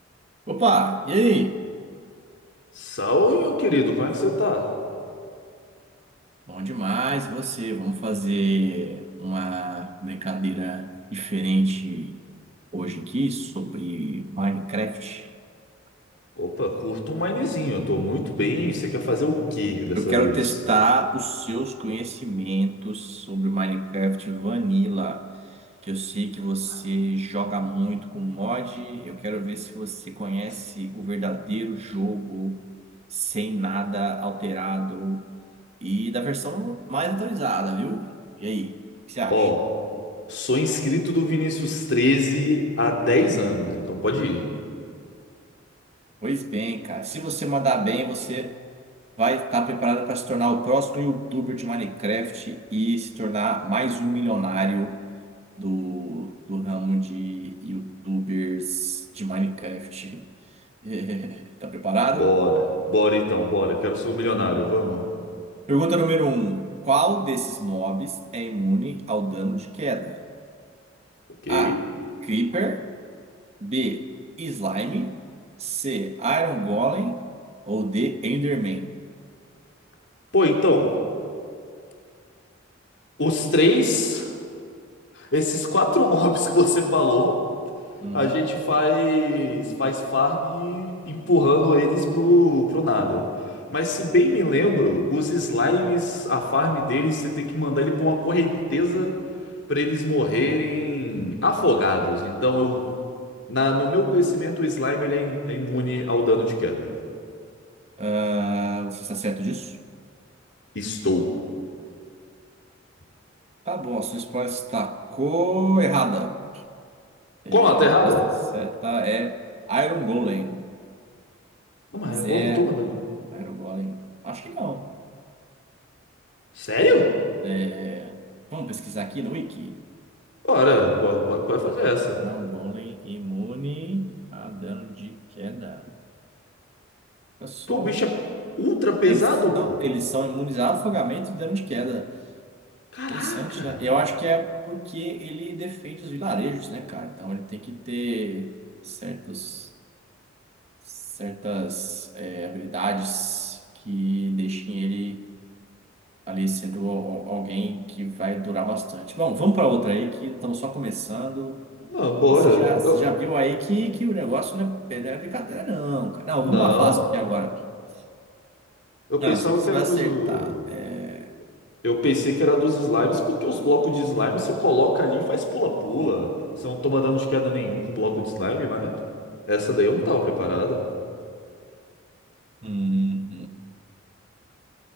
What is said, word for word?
Opa, e aí? Saúde, meu querido, como é que você tá? Bom demais, e você? Vamos fazer uma brincadeira diferente hoje aqui sobre Minecraft. Opa, curto um minezinho, eu tô muito bem. Você quer fazer o que Eu dessa quero vez? testar os seus conhecimentos sobre Minecraft Vanilla, que eu sei que você joga muito com mod. Eu quero ver se você conhece o verdadeiro jogo sem nada alterado e da versão mais atualizada, viu? E aí, o que você acha? Ó, sou inscrito do Vinícius treze há dez anos, então pode ir. Pois bem, cara, se você mandar bem, você vai estar preparado para se tornar o próximo YouTuber de Minecraft e se tornar mais um milionário do, do ramo de YouTubers de Minecraft. Tá preparado? Bora, bora então, bora. Quero ser um milionário, vamos. Pergunta número um: qual desses mobs é imune ao dano de queda? Ok. A. Creeper. B. Slime. C. Iron Golem. Ou D. Enderman? Pô, então, os três, esses quatro mobs que você falou, a Hum, gente faz, faz farm empurrando eles pro, pro nada. Mas se bem me lembro, os slimes, a farm deles, você tem que mandar ele pra uma correnteza para eles morrerem afogados. Então, eu- na, no meu conhecimento, o slime ele é imune ao dano de queda. ah, você está certo disso? Estou. Tá bom, a sua resposta está co-errada. Como ela tá A resposta errada? certa é Iron Golem. Não, mas Mas é logo toda. é Iron Golem. Acho que não. Sério? É, vamos pesquisar aqui no Wiki. Ora, qual, qual vai fazer essa? Iron Golem imune a dano de queda. Olha Pô, o bicho só. é ultra Eles, não, pesado? eles são imunes a afogamento e dano de queda. Interessante, Caraca! né? Eu acho que é porque ele defende os vilarejos, né, cara? Então ele tem que ter certos, certas é, habilidades que deixem ele ali sendo al- alguém que vai durar bastante. Bom, vamos para outra aí que estamos só começando. Não, E bora. você já, você já viu Eu- aí que, que o negócio não é, não é brincadeira, não, cara. Não, vamos lá, fácil aqui Não, agora. eu Não, você, pensava que você vai era acertar. do. É, Eu pensei que era dos slimes, porque os blocos de slime você coloca ali e faz pula-pula. Você não toma dano de queda nenhum com bloco de slime, mas essa daí eu não estava preparada. hum, hum.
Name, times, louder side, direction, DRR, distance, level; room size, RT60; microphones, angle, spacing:
voice 1, 0.5-1.6 6.5-12.2 12.7-15.3 19.9-25.2 25.8-32.6 33.1-35.3 35.8-38.1 38.4-38.8 39.1-39.5 46.2-48.6 49.2-55.0 55.6-60.3 60.8-62.3 65.7-70.2 71.5-71.8 72.2-72.8 73.6-74.1 74.4-75.2 75.6-77.2 77.7-78.9 88.0-88.4 108.0-109.8 113.7-116.3 117.4-118.2 118.5-119.4 119.7-120.6 122.0-122.7 123.3-124.9 127.4-128.2 128.5-129.8 132.2-135.8 137.4-138.0 139.1-139.2 139.5-142.1 143.1-148.5 148.8-149.7 151.2-153.6 153.8-155.3 156.3-161.6 162.5-167.6 169.2-171.3 182.6-183.5, right 2 dB, 35° right, 9 dB, 1.1 m, -26 dB
voice 2, 2.8-4.7 16.4-20.4 39.3-39.6 40.3-44.4 62.2-62.6 62.9-65.1 71.5-71.8 80.3-80.9 83.2-84.3 85.2-87.4 88.1-93.3 93.7-99.1 99.7-103.0 103.5-107.0 110.7-111.3 117.5-118.3 121.9-122.9 126.6-127.1 130.4-132.2 137.7-138.2 138.6-139.8 142.9-143.8 161.7-163.0 166.4-167.0 169.1-170.7 171.8-176.3 176.6-178.9 179.5-180.8, left 1 dB, 65° left, 1 dB, 3.1 m, -22 dB
21.0 x 16.0 x 9.1 m, 2.2 s
head